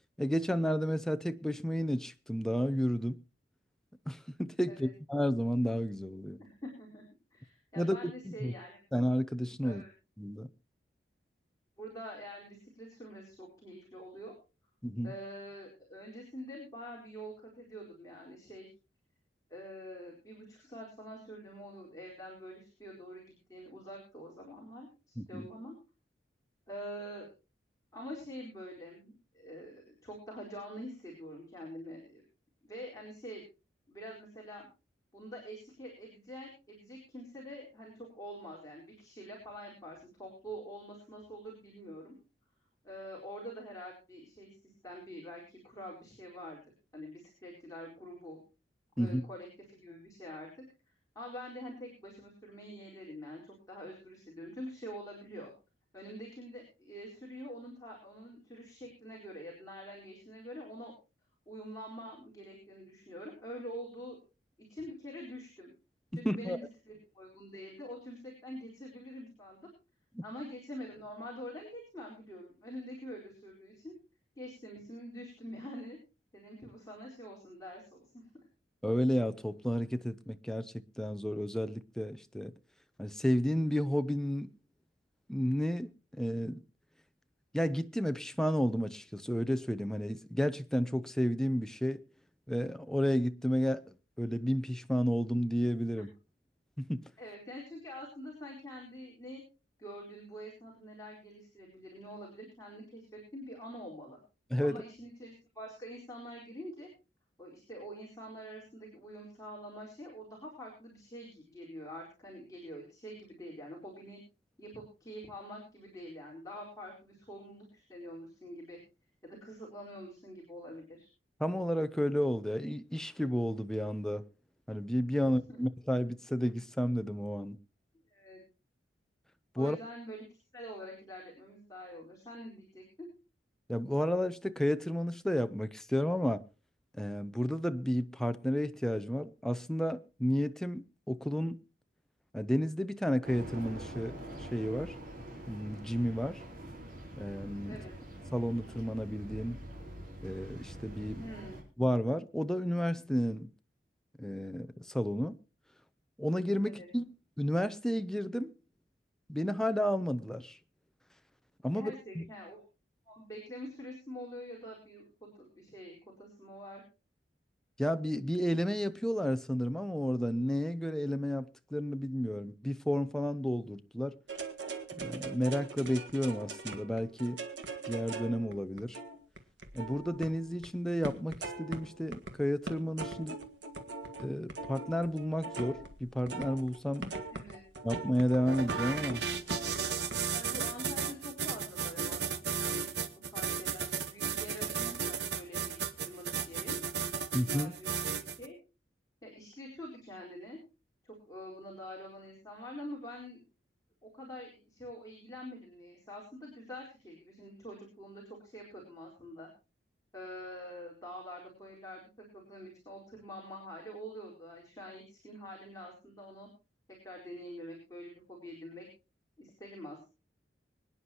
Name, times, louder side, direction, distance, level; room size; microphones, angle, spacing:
voice 1, 0.2-3.2 4.1-6.4 7.8-8.0 8.4-8.5 8.9-9.8 10.2-10.5 14.8-15.1 25.2-25.5 49.0-49.3 66.1-66.6 70.1-70.2 78.8-82.5 83.0-84.5 85.3-86.6 87.5-92.0 92.5-93.8 94.2-96.1 96.8-97.0 104.5-104.8 121.4-124.3 124.7-127.6 129.5-129.8 133.7-136.4 137.0-141.6 142.3-145.0 145.5-146.4 147.2-147.8 148.3-149.6 150.2-151.2 151.8-153.5 154.2-155.4 156.2-157.1 157.4-158.5 159.3-160.6 161.6-162.2 167.8-174.2 174.9-177.4 177.9-179.0 179.7-183.4 184.2-187.1 187.8-189.2 197.3-197.7, equal, 5° left, 0.7 m, -32 dB
voice 2, 6.4-7.0 7.3-8.8 9.6-9.9 11.8-14.3 15.0-18.7 19.5-25.7 26.7-27.3 27.9-32.2 32.6-33.4 33.9-34.6 35.1-42.1 42.8-46.6 46.9-48.4 49.0-50.5 51.1-55.5 55.9-60.9 61.5-64.2 64.7-65.7 66.1-69.7 70.2-73.9 74.4-76.0 76.3-78.3 97.2-99.4 99.8-104.2 104.6-106.9 107.4-114.2 114.6-118.8 119.2-121.1 125.2-125.6 128.1-128.4 129.5-133.1 147.7-147.9 151.2-151.6 156.6-156.9 161.7-162.6 163.1-166.8 187.3-187.6 190.3-196.7 197.5-198.6 199.2-200.6 201.0-203.4 204.0-209.5 210.1-216.5 216.9-218.9 219.4-220.1, equal, 20° left, 4.4 m, -46 dB
sound 1, 143.2-151.6, right 1 dB, 50° right, 4.4 m, -45 dB
sound 2, 174.3-180.7 181.0-182.3 182.7-190.2, right 3 dB, 85° right, 1.7 m, -41 dB
sound 3, 188.4-198.5, right 6 dB, 65° right, 1.1 m, -34 dB
25.0 x 9.8 x 3.0 m
head